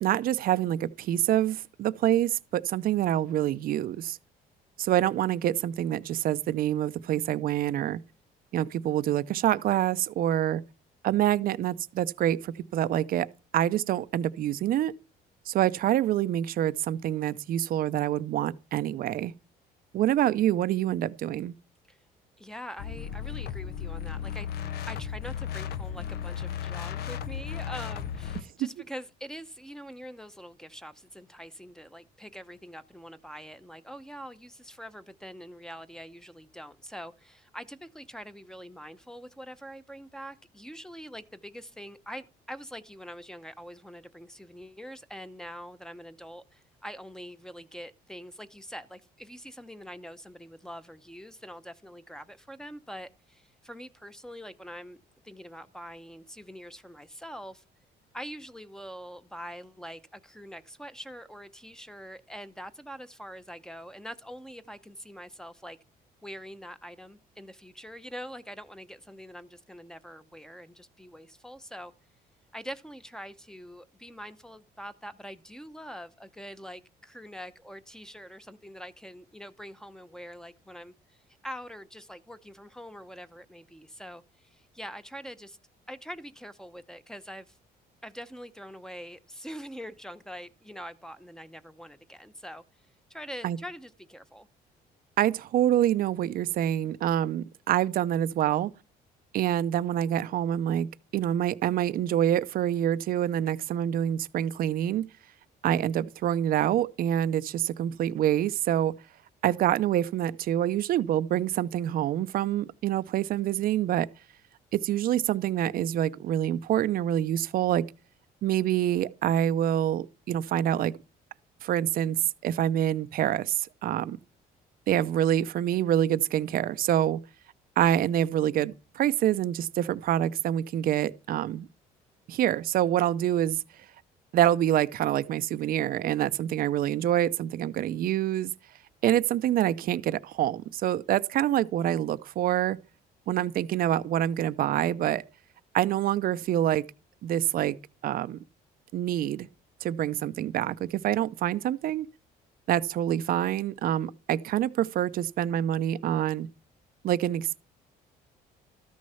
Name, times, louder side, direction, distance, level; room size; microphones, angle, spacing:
voice 1, 0.0-4.2 4.8-8.0 8.5-10.6 11.0-13.3 13.5-14.9 15.5-19.3 19.9-21.5 93.4-93.6 95.2-98.7 99.3-100.9 101.1-105.0 105.6-108.9 109.4-114.1 114.7-117.8 118.4-121.0 121.6-122.2 122.4-124.2 124.9-127.2 127.8-131.7 132.3-133.6 134.3-138.5 139.0-142.8 143.3-145.2 145.7-146.8 147.2-147.8 148.0-148.4 148.9-149.5 149.8-152.1 152.7-156.5 157.0-157.6, right 11 dB, 60° right, 0.6 m, -26 dB
voice 2, 22.4-24.5 24.9-57.6 58.1-65.8 66.2-71.9 72.5-81.2 81.4-85.6 85.9-87.6 88.0-92.6 93.1-94.5, equal, 5° left, 0.8 m, -44 dB
sound 1, 22.8-28.4, left 8 dB, 75° left, 1.0 m, -35 dB
13.5 x 6.3 x 5.7 m
cardioid pair, 110°, 17 cm